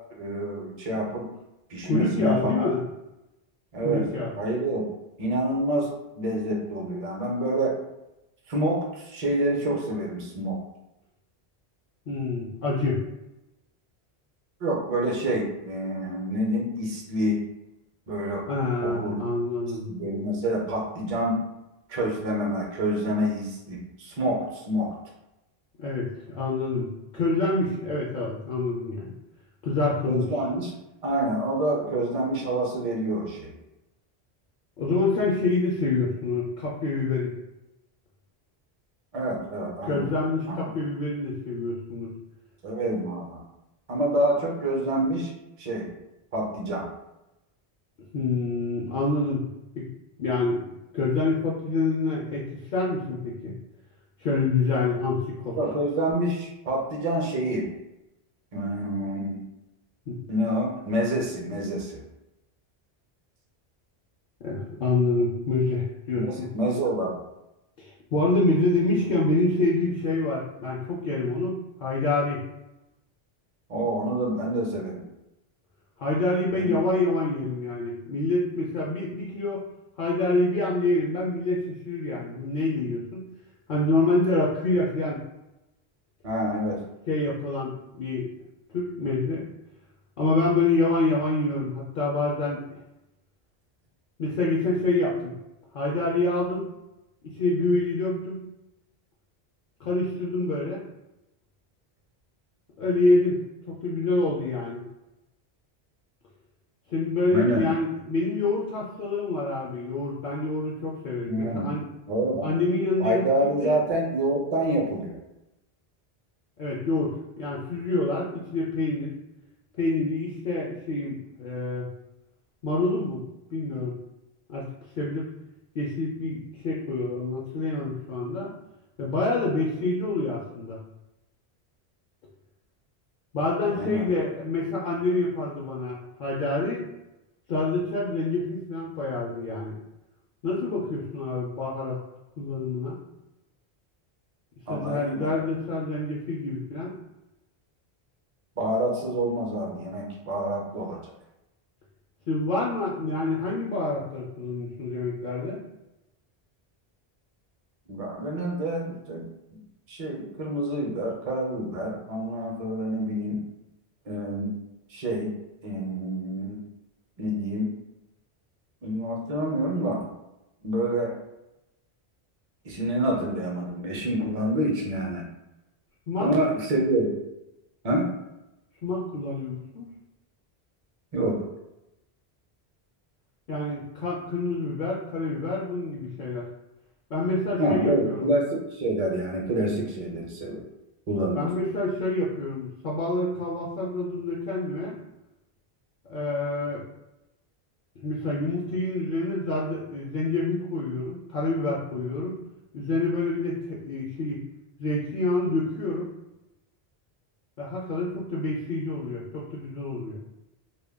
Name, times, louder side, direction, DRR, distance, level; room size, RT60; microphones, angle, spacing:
voice 1, 0.2-1.3 1.7-2.7 3.7-4.0 4.4-4.9 5.2-7.8 8.5-10.6 14.6-17.5 18.1-18.4 18.8-19.2 19.8-21.4 21.9-24.9 30.0-30.7 31.0-33.5 39.1-40.1 40.5-40.6 42.6-43.4 43.9-45.3 45.6-45.9 46.3-46.9 55.6-57.7 58.5-59.4 60.3-62.0 66.2-67.2 73.7-75.0 76.5-76.7 86.2-86.8 107.3-107.6 111.3-111.7 112.1-112.4 113.0-115.1 133.7-134.1 144.7-145.3 148.6-151.0 157.9-159.2 159.9-163.4 164.1-164.5 164.9-165.3 165.6-166.6 167.2-167.7 168.8-170.0 170.6-171.1 172.6-175.3 176.2-177.1 177.8-178.2 181.1-181.4 187.6-190.6 191.1-191.5, right 1 dB, 45° right, -1 dB, 0.6 m, -27 dB
voice 2, 1.8-2.8 3.8-4.3 12.1-13.1 18.5-19.9 25.8-29.1 29.6-30.3 34.8-37.3 39.8-42.1 48.1-49.5 49.7-49.8 50.2-50.6 50.9-52.5 52.7-53.6 54.2-55.6 60.1-60.2 64.4-66.5 67.8-72.4 76.0-79.6 80.0-83.3 83.7-85.2 87.1-88.3 88.7-89.5 90.2-92.6 94.2-95.3 95.7-96.7 97.4-98.4 99.8-100.8 102.8-104.8 106.9-111.9 112.4-113.8 116.6-119.1 119.8-121.9 122.6-123.2 123.5-124.0 124.5-124.6 125.0-125.2 125.7-128.5 129.0-130.8 133.3-136.9 137.5-139.7 140.4-142.0 142.4-143.0 144.7-146.9 152.3-155.6 176.1-176.3 178.8-179.9 183.5-186.5 187.1-188.3 191.3-195.0 196.1-196.8 198.0-202.4 202.7-204.4 204.8-206.1 207.6-210.2, left 2 dB, 60° left, -4 dB, 0.6 m, -27 dB
2.2 x 2.1 x 3.4 m, 0.93 s
omnidirectional pair, 1.1 m